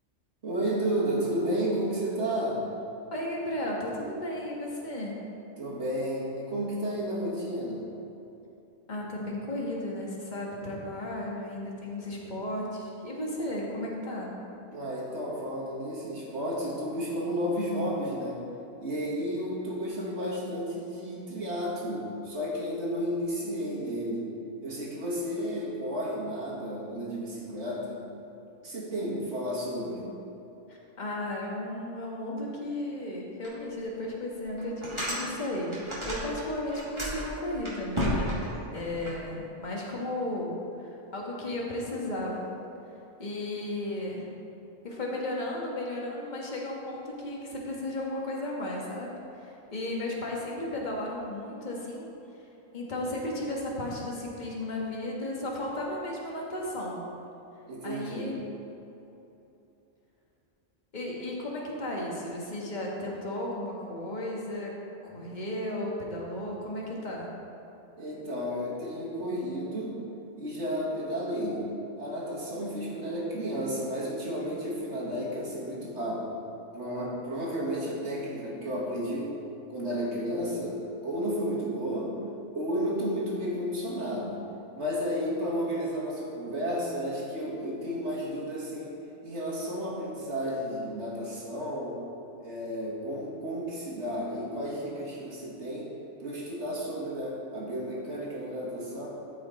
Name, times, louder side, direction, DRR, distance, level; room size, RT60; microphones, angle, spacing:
voice 1, 0.4-2.6 5.6-7.8 14.7-18.4 18.8-24.3 24.6-28.0 28.6-30.1 57.7-58.3 68.0-70.0 70.4-71.6 72.0-76.4 76.7-79.4 79.7-82.1 82.5-84.3 84.8-88.9 89.2-92.0 92.3-95.9 96.2-99.1, equal, 70° right, -5 dB, 2.0 m, -32 dB
voice 2, 3.1-5.2 8.9-14.3 30.7-35.7 36.0-42.6 43.2-44.3 44.8-52.4 52.7-57.0 57.8-58.4 60.9-64.7 65.0-67.3, left 1 dB, 40° left, -3 dB, 1.5 m, -34 dB
sound 1, 33.4-33.5 34.0-34.1 34.6-36.4 36.7-39.1, equal, 25° right, 2.3 m, -32 dB
13.5 x 5.1 x 4.0 m, 2.9 s
omnidirectional pair, 1.2 m